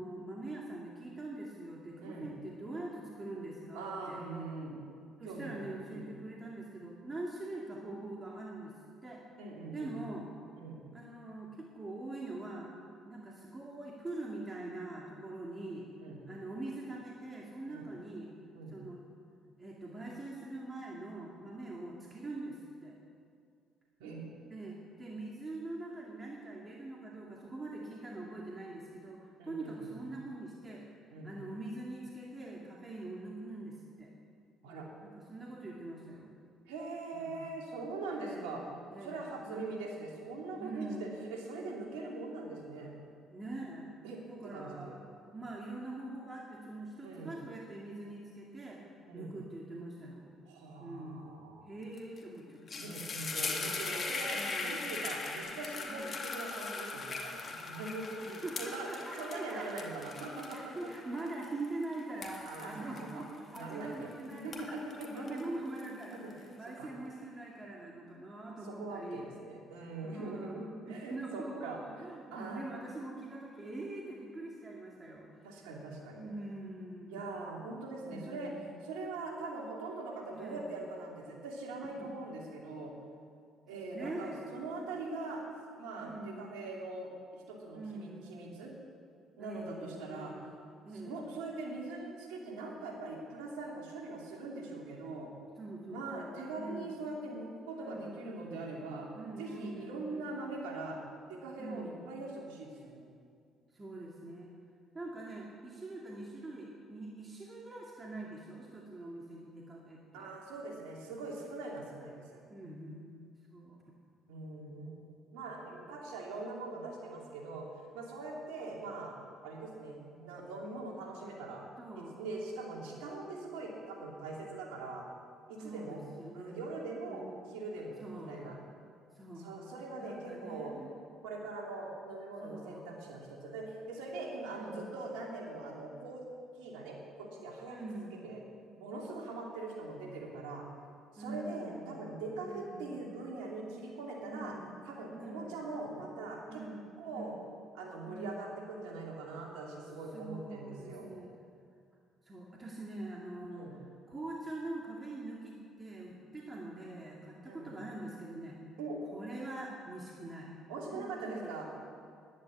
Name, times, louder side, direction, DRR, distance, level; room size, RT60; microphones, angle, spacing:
voice 1, 0.0-4.2 5.2-8.8 9.0-9.2 9.7-10.2 10.9-12.7 13.1-15.9 16.3-18.3 18.7-19.0 19.6-23.0 24.5-30.9 31.2-34.1 35.0-36.4 37.1-37.5 38.2-38.6 38.9-39.6 40.6-41.1 43.3-43.9 44.3-44.9 45.3-50.4 50.8-52.8 53.4-53.6 54.3-54.8 55.9-56.1 58.2-59.7 60.5-64.8 65.1-66.2 66.6-69.2 70.0-75.3 76.2-77.2 78.1-78.6 80.3-80.6 82.0-82.1 83.9-84.4 86.0-86.5 87.7-88.4 89.4-90.4 90.8-91.2 95.6-97.0 97.8-98.3 99.1-100.5 101.6-102.0 103.7-104.5 104.9-110.3 112.5-113.1 113.5-113.8 114.6-114.8 121.8-122.2 125.6-126.7 127.1-127.5 128.0-128.4 129.1-129.6 130.0-130.9 132.4-132.9 134.5-134.9 137.7-138.1 141.2-142.0 142.4-143.2 144.3-144.8 145.1-145.6 146.5-147.4 148.1-148.5 150.1-151.3 152.2-153.8 154.1-158.6 159.1-160.5 160.9-161.5, right 2 dB, 30° right, -2 dB, 2.4 m, -44 dB
voice 2, 2.0-2.3 3.7-4.8 5.2-6.1 9.4-10.1 10.6-10.8 16.0-16.3 17.7-17.9 18.5-18.8 24.0-24.2 29.4-30.1 31.1-31.3 34.6-34.9 36.7-38.6 39.0-42.9 44.0-44.9 47.0-47.3 49.1-49.3 50.5-51.7 52.8-60.7 62.5-62.7 63.1-63.2 63.5-65.4 65.8-65.9 66.2-66.4 66.8-66.9 68.6-72.0 72.3-72.6 75.4-76.3 77.1-78.5 78.8-82.9 83.7-85.4 85.8-88.7 89.4-90.3 91.0-95.3 95.9-99.1 99.4-101.0 101.3-103.1 110.1-112.4 114.3-115.0 115.3-117.7 117.9-119.2 119.4-121.6 121.9-125.1 125.5-126.0 126.3-128.6 129.4-130.8 131.2-136.2 136.6-138.4 138.8-140.7 141.1-144.6 144.9-146.6 147.0-147.3 147.7-151.1 153.5-153.8 157.5-157.7 158.8-159.0 160.7-161.8, right 3 dB, 85° right, -1 dB, 2.7 m, -42 dB
sound 1, 52.0-52.2 52.5-64.0 64.4-66.3, left 3 dB, 40° left, 2.2 m, -40 dB
11.0 x 10.5 x 8.6 m, 2.2 s
supercardioid pair, 65°, 0 cm